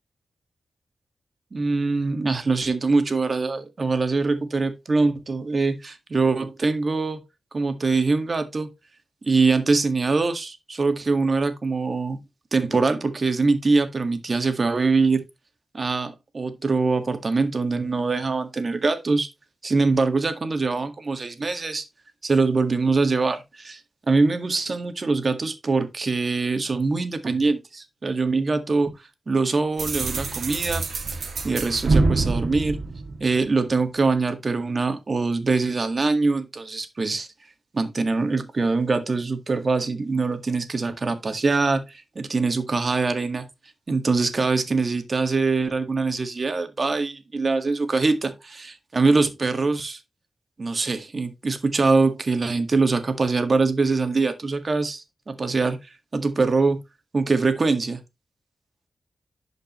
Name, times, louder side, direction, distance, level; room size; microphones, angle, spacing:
voice 1, 1.5-7.2 7.5-8.7 9.2-12.2 12.5-15.2 15.7-19.3 19.6-21.8 22.2-23.8 24.1-28.9 29.3-30.9 31.4-32.8 33.2-37.3 37.7-43.4 43.9-50.0 50.6-55.8 56.1-56.8 57.1-58.0, right 3 dB, 45° right, 1.7 m, -23 dB
sound 1, 29.8-33.6, right 3 dB, 65° right, 1.9 m, -25 dB
11.5 x 5.2 x 3.0 m
cardioid pair, 65°, 0 cm